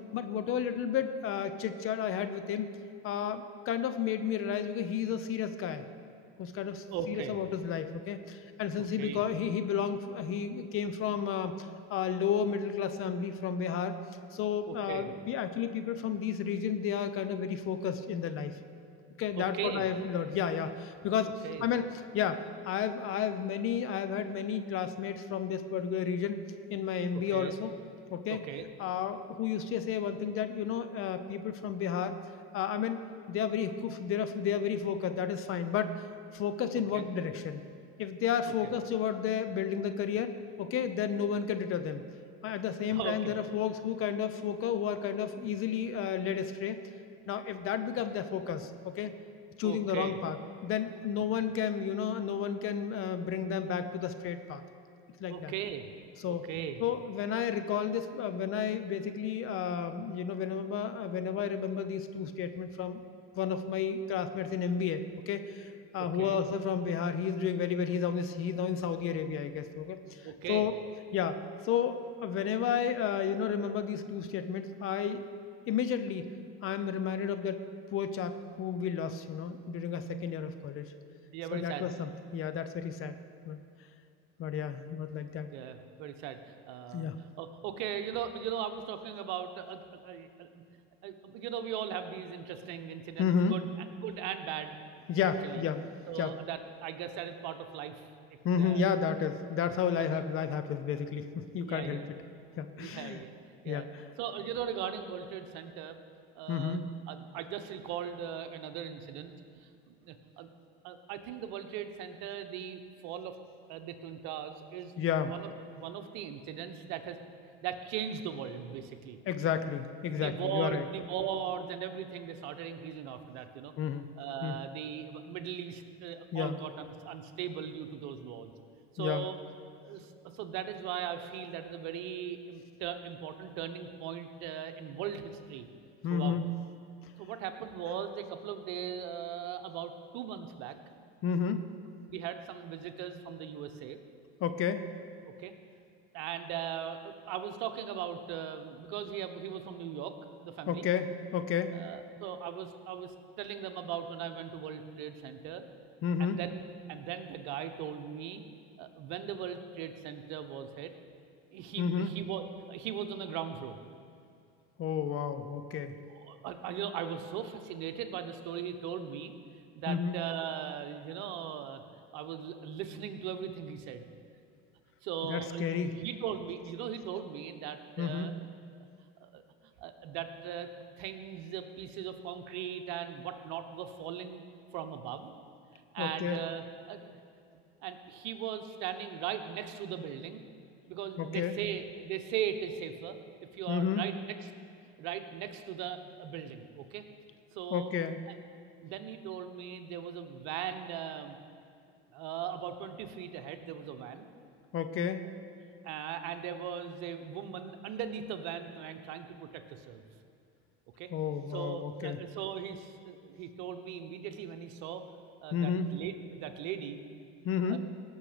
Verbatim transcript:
But whatever little bit uh, chit chat I had with him uh, kind of made me realize because he's a serious guy who's kind of serious Okay. about his life. Okay, and since he Okay. because he he belonged he came from uh, a lower middle class family from Bihar, so uh, Okay. we actually people from these regions they are kind of very focused in their life. Okay, that's what I have Okay. learned. Yeah, yeah. Because I Okay. mean, yeah, I've I've many I've had many classmates from this particular region in my M B A Okay. also. Okay, Okay. uh, who used to say one thing that you know uh, people from Bihar. Uh, I mean, they are very they are they are very focused. That is fine, but focused in what Okay. direction? If they are Okay. focused toward their building the career, okay, then no one can deter them. At the same time, there Okay. are folks who kind of focus, who are kind of easily uh, led astray. Now, if that becomes their focus, okay, choosing the wrong path, Okay. then no one can, you know, no one can uh, bring them back to the straight path. It's like that. Okay. So, so Okay. when I recall this, uh, when I basically, um, you know, whenever, uh, whenever I remember these two statements from one of my classmates in M B A, okay, uh, who are Okay. also from Bihar, he's doing very well. He's now, this, he's now in Saudi Arabia, I guess. Okay, so Okay. yeah, so uh, whenever I, uh, you know, remember these two statements, I immediately I'm reminded of that poor chap whom we lost, you know, during our second year of college. Yeah, So very that was sad. something. Yeah, that's very sad. But, but yeah, not like that. Yeah, very sad. Uh, Yeah. o- okay, you know, you know, I was talking about, uh, uh, uh, uh, you know, we all have these interesting incidents, Mm-hmm. good, and good and bad, Yeah, actually. yeah, yeah. So that I guess that is part of life. It, Mm-hmm. uh, Yeah, that is. That's how life hap- life happens. Basically, you yeah, can't yeah, help it. Yeah, yeah, yeah. yeah. Yeah. So uh, you know, regarding World Trade Center, uh, Mm-hmm. I, I just recalled uh, another incident. Uh, uh, I think the World Trade Center, the fall of uh, the Twin Towers, is Yeah. one of one of the incidents that has that changed the world basically. Exactly. The Exactly. You are war, right. the wars, and everything they started increasing after that. You know, Mm-hmm. Mm-hmm. uh, the Middle East uh, all Yeah. got un- unstable due to those wars. So, Yeah. s- so that is why I feel that is a very im- tur- important turning point uh, in world history throughout. Mm-hmm. So what happened was a couple of days, uh, about two months back, Mm-hmm. we had some visitors from the U S A. Okay. Okay, and uh, I was talking about uh, because he have, he was from New York, the family. Okay. Okay. Uh, so I was I was telling them about when I went to World Trade Center, and then Mm-hmm. and then the guy told me uh, when the World Trade Center was hit, he he Mm-hmm. was he was on the ground floor. Oh wow. Okay. I, I, you know, I was so fascinated by the story he told me that Mm-hmm. uh, you know I was listening to everything he said. So That's uh, he scary. told me, you know, he told me that uh, Mm-hmm. uh, that uh, things, uh, pieces of concrete and whatnot were falling from above, and Okay. uh, uh, and he was standing right next to the building because they say Okay. they say it is safer if you are right Mm-hmm. next right next to the uh, building. Okay, so uh, Okay. then he told me there was a van um, uh, about twenty feet ahead. There was a van, Okay. uh, and there was a woman underneath the van trying, trying to protect herself. Okay, Oh so wow. uh, Okay. so he's, he told me immediately when he saw uh, that Mm-hmm. lady, that lady uh, Mm-hmm.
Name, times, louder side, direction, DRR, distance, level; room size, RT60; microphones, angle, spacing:
voice 1, 0.1-2.7 3.0-5.9 6.4-14.0 14.3-18.6 19.2-21.9 22.1-26.4 26.7-27.7 28.1-28.4 28.8-32.2 32.5-35.9 36.3-37.6 38.0-42.0 42.4-46.8 47.3-49.1 49.6-50.4 50.6-54.6 55.2-55.5 56.2-56.5 56.8-63.0 63.4-70.8 71.1-71.4 71.6-75.2 75.7-76.3 76.6-77.6 77.9-80.9 81.5-83.2 83.4-83.6 84.4-85.5 86.9-87.2 93.2-93.6 95.1-95.8 96.2-96.3 98.4-102.2 102.5-103.2 103.6-103.9 106.5-106.9 115.0-115.3 119.3-120.9 123.8-124.1 124.4-124.6 126.3-126.6 129.0-129.3 136.0-136.4 141.2-141.7 144.4-144.9 150.7-151.8 156.0-156.4 161.8-162.2 164.8-166.0 169.9-170.2 175.2-176.0 178.0-178.3 186.0-186.4 191.2-191.6 193.7-194.0 197.7-198.2 204.7-205.2 211.1-212.2 215.5-215.9 217.4-217.8, left 8 dB, 45° left, 10 dB, 0.8 m, -32 dB
voice 2, 6.9-7.4 9.0-9.3 14.7-15.1 19.4-19.9 21.4-21.7 27.1-27.6 28.3-28.6 36.9-37.0 42.9-43.3 49.6-50.2 55.3-55.9 56.2-56.8 66.1-66.4 70.2-70.7 81.3-81.9 85.5-87.1 87.4-90.6 91.0-93.7 94.0-94.8 95.2-95.6 96.1-98.1 98.6-98.8 100.0-100.1 101.6-102.1 102.8-103.3 103.6-103.9 104.2-106.0 106.3-106.8 107.1-110.5 110.8-113.3 113.7-114.9 115.3-115.5 115.8-117.2 117.6-119.2 120.1-123.7 124.2-128.5 128.9-129.4 129.8-135.7 136.1-136.4 137.2-140.8 142.1-144.0 145.4-145.5 146.1-150.1 150.4-150.9 151.7-155.6 156.2-156.6 156.9-158.4 158.8-160.9 161.5-162.4 162.7-163.8 166.1-169.3 169.7-171.8 172.1-174.1 175.0-178.3 179.2-179.4 179.8-180.7 181.0-184.4 184.7-185.3 185.9-187.2 187.8-190.4 190.9-193.2 193.5-194.1 194.4-194.5 195.0-197.0 197.5-197.9 198.8-201.4 202.1-204.3 205.8-210.0 211.0-211.1 211.5-215.0 215.4-217.0 217.7-217.8, right 9 dB, 65° right, 7 dB, 1.1 m, -39 dB
17.5 x 6.4 x 5.1 m, 2.3 s
supercardioid pair, 95°, 30 cm